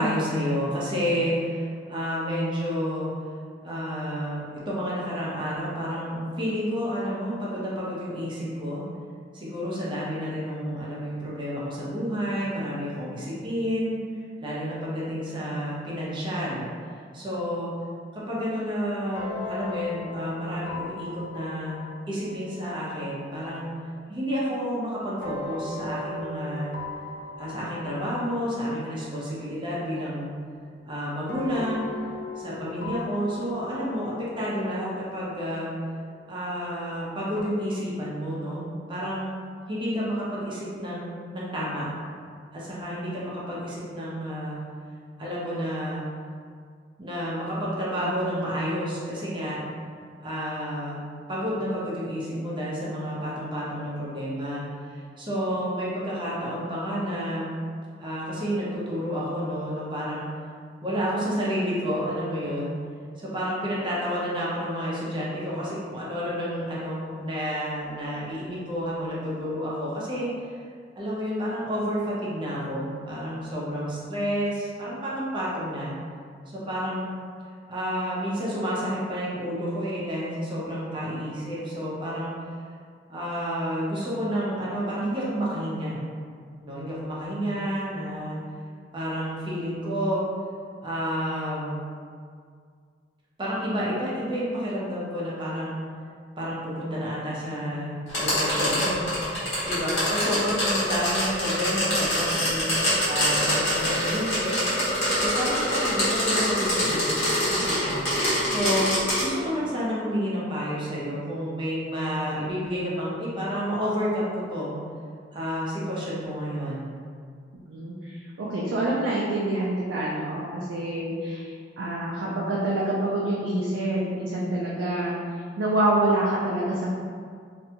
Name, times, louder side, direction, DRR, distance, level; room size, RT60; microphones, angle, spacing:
voice 1, 0.0-3.1 3.6-8.8 9.3-14.0 14.4-16.7 17.1-17.7 18.1-21.8 22.1-23.7 24.1-26.7 27.4-30.3 30.8-31.9 32.4-35.7 36.3-39.3 39.7-41.9 42.5-44.6 45.2-46.0 47.0-49.6 50.2-57.5 58.0-60.3 60.8-62.7 63.2-70.6 71.0-75.9 76.7-77.1 77.7-82.3 83.1-86.0 86.6-88.4 88.9-90.2 90.8-91.8 93.4-95.9 96.4-104.5 105.1-107.1 107.5-108.0 108.4-108.9 109.2-114.8 115.3-116.9, equal, 25° right, -7 dB, 0.6 m, -30 dB
sound 1, 19.1-23.9 25.2-29.5 29.8-30.9 31.3-36.2 37.4-37.5, left 3 dB, 65° left, 0.4 m, -39 dB
sound 2, 98.1-109.3, equal, 80° left, 1.2 m, -25 dB
voice 2, 117.7-125.2 125.6-126.9, right 1 dB, 80° right, -5 dB, 0.4 m, -26 dB
2.6 x 2.2 x 2.8 m, 2.1 s
head